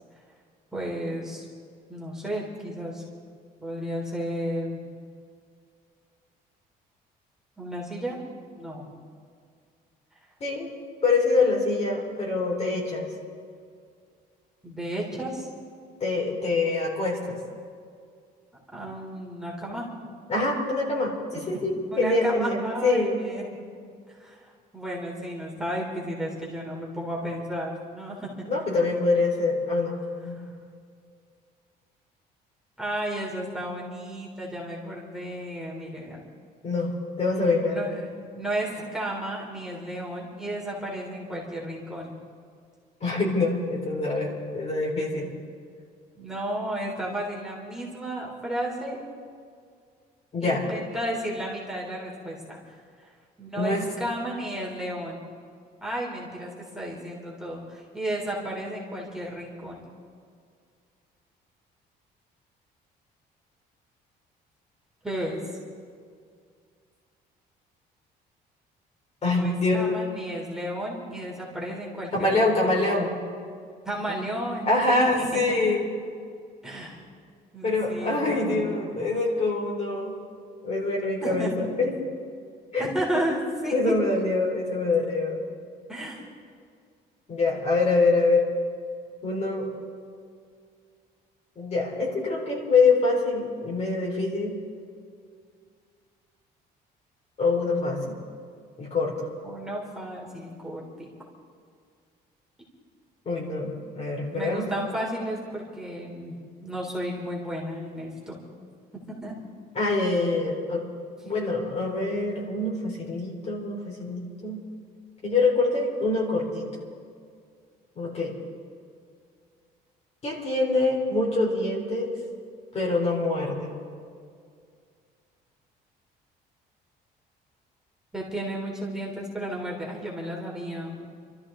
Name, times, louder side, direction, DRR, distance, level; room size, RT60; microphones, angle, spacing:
voice 1, 0.7-1.4 1.9-3.0 3.6-4.8 7.6-8.2 8.6-8.9 14.6-15.5 18.7-20.1 21.3-23.4 24.1-28.3 30.3-30.5 32.8-36.2 37.7-42.2 46.1-49.0 50.4-52.7 53.4-55.3 55.8-59.9 65.0-65.6 69.2-72.9 73.8-75.3 75.6-75.7 76.6-77.0 77.5-79.0 81.2-82.1 82.8-83.9 85.9-86.2 99.4-101.1 104.3-108.4 108.9-109.3 128.1-131.0, right 1 dB, 5° right, -4 dB, 3.4 m, -33 dB
voice 2, 11.0-13.1 16.0-17.4 20.3-23.2 28.5-30.0 30.2-30.4 36.6-37.9 43.0-45.3 50.3-50.6 53.5-53.8 69.2-70.0 72.1-73.1 74.7-75.9 77.6-80.1 80.6-81.9 82.7-82.9 83.7-85.4 87.3-88.5 89.2-89.7 91.6-94.6 97.4-98.2 98.8-99.2 103.2-104.7 109.7-110.8 111.2-114.6 115.2-116.7 118.0-118.3 120.2-122.1 122.7-123.7, left 3 dB, 40° left, -2 dB, 4.3 m, -25 dB
27.0 x 13.5 x 3.8 m, 2.2 s
cardioid pair, 110°, 17 cm